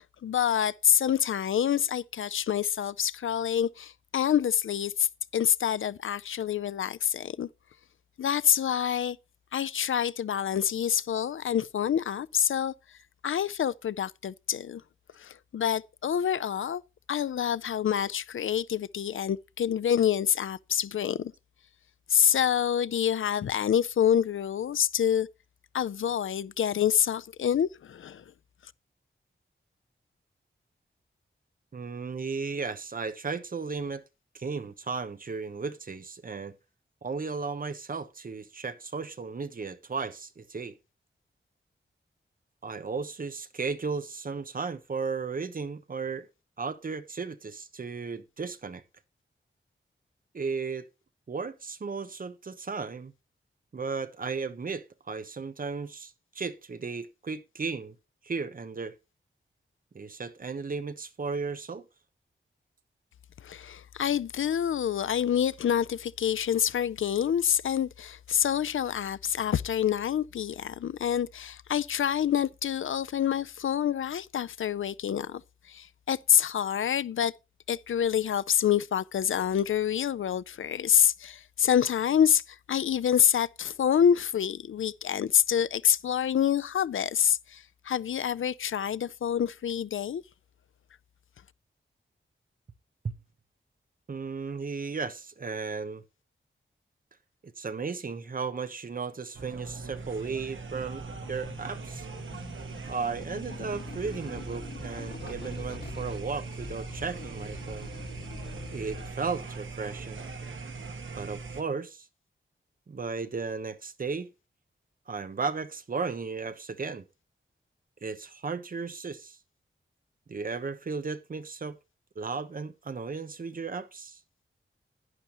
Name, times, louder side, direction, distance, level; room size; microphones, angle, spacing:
voice 1, 0.0-7.5 8.2-9.2 9.5-12.7 13.2-14.8 15.2-16.8 17.1-21.3 22.1-25.3 25.7-28.2 63.4-75.4 75.7-77.3 77.7-90.2, left 9 dB, 80° left, 0.5 m, -27 dB
voice 2, 31.7-34.0 34.3-36.5 37.0-40.7 42.6-46.3 46.6-48.8 50.3-50.9 51.3-53.1 53.7-58.0 58.2-59.0 59.9-61.9 93.0-93.1 94.1-96.0 97.4-102.1 102.9-107.9 108.7-110.2 111.2-112.1 112.9-114.3 115.1-117.1 118.0-119.4 120.3-121.8 122.2-124.2, right 4 dB, 45° right, 0.9 m, -35 dB
sound 1, 99.3-111.6, right 4 dB, 75° right, 1.6 m, -40 dB
sound 2, 101.2-109.1, left 4 dB, 55° left, 1.2 m, -45 dB
11.0 x 10.5 x 3.0 m
wide cardioid pair, 135°, 20 cm